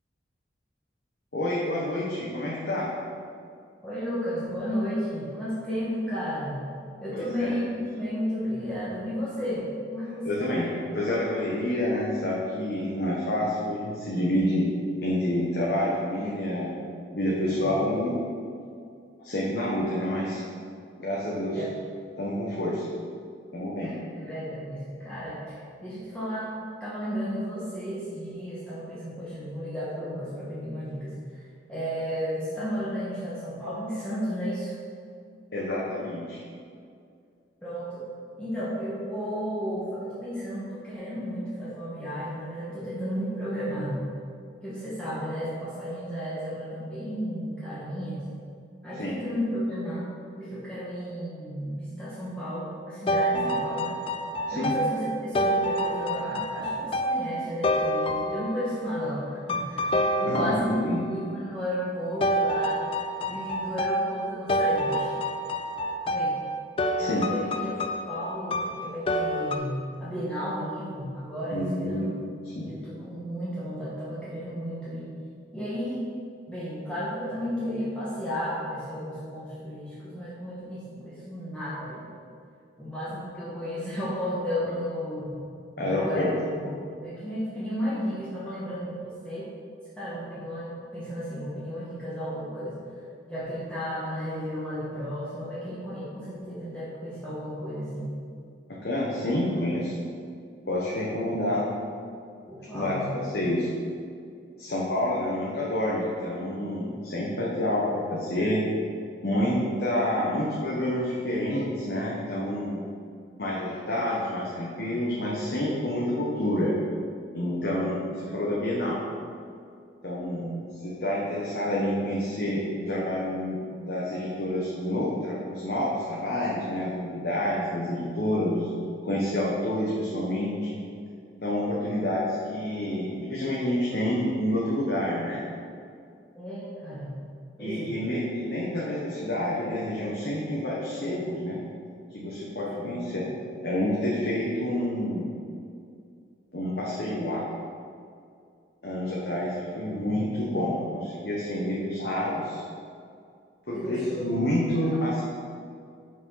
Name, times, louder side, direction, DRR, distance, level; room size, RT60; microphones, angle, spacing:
voice 1, 1.3-2.9 7.1-7.6 10.2-10.7 10.9-14.6 15.0-16.7 17.1-18.1 19.2-20.4 21.0-21.6 22.2-22.8 23.5-23.9 35.5-36.4 49.0-49.1 54.5-54.7 60.2-61.0 67.0-67.2 71.5-72.1 72.4-72.7 85.8-86.3 98.8-99.9 100.7-101.6 102.7-103.7 104.6-108.6 109.2-112.8 113.4-116.7 117.3-119.0 120.0-120.5 120.8-128.7 129.0-130.7 131.4-135.4 137.6-141.6 142.1-143.3 143.6-145.3 146.5-147.4 148.8-152.6 153.7-155.2, left 1 dB, 55° left, -6 dB, 1.1 m, -28 dB
voice 2, 3.8-6.6 7.0-10.6 17.5-17.7 21.5-21.7 23.8-26.5 26.8-31.4 31.7-34.8 37.6-38.0 38.4-44.0 44.6-48.3 48.8-50.1 50.4-54.0 54.5-60.8 61.1-62.8 63.3-65.1 66.0-66.3 67.0-72.2 72.6-75.1 75.5-76.0 76.5-82.1 82.8-85.4 85.8-89.5 89.9-92.8 93.3-98.1 99.2-99.3 102.5-103.2 120.3-120.6 136.3-137.2 137.6-137.9 142.8-143.2 153.7-154.4 154.9-155.0, equal, 5° left, -11 dB, 1.3 m, -33 dB
sound 1, 53.1-58.8 59.5-61.1 62.2-69.6, equal, 30° left, 0.3 m, -28 dB
6.1 x 5.1 x 5.5 m, 2.3 s
head